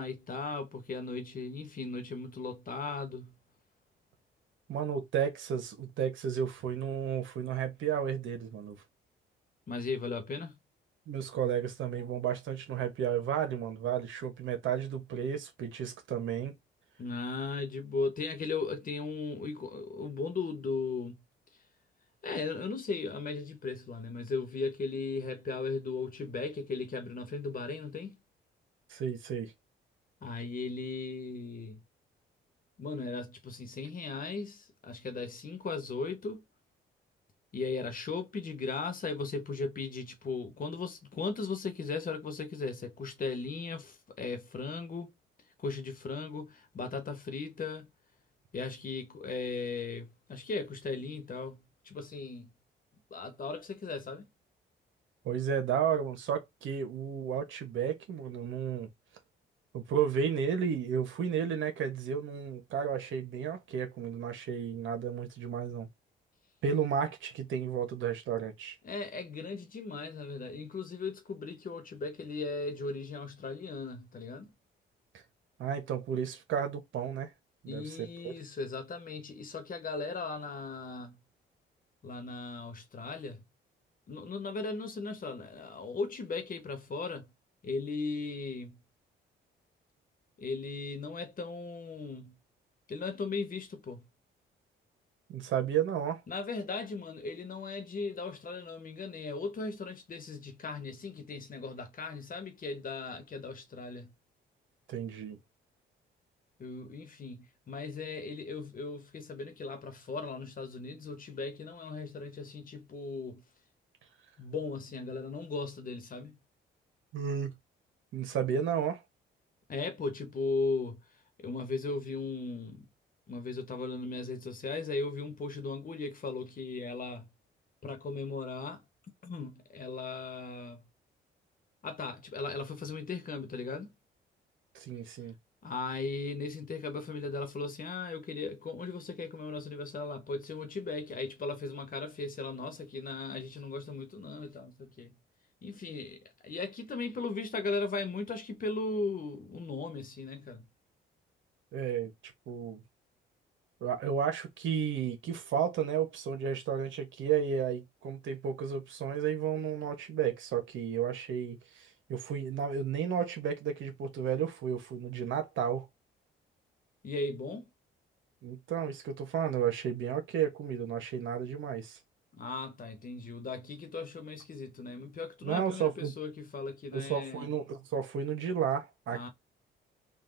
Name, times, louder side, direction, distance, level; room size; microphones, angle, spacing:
voice 1, 0.0-3.3 9.7-10.6 17.0-21.2 22.2-28.2 30.2-31.8 32.8-36.4 37.5-45.1 45.6-47.9 48.5-51.6 51.8-52.5 53.1-54.3 68.8-74.5 77.7-81.2 82.0-83.4 84.1-87.3 87.6-88.8 90.4-92.3 92.9-94.1 96.3-104.1 106.6-113.4 114.4-116.4 119.7-121.0 121.4-122.9 123.3-127.3 127.8-128.8 129.2-130.8 131.8-133.9 135.6-145.1 145.6-150.6 167.0-167.7 172.3-177.5 179.1-179.3, left 4 dB, 45° left, 1.2 m, -37 dB
voice 2, 4.7-8.8 11.1-16.6 28.9-29.5 55.2-58.9 59.7-65.9 66.6-68.8 75.6-77.3 77.6-78.3 95.3-96.2 104.9-105.4 117.1-117.5 118.1-119.0 134.7-135.3 151.7-152.1 152.5-152.8 153.8-165.9 168.4-172.0 175.4-176.1 176.9-179.3, right 8 dB, 75° right, 1.2 m, -32 dB
4.0 x 2.5 x 3.9 m
cardioid pair, 90°, 20 cm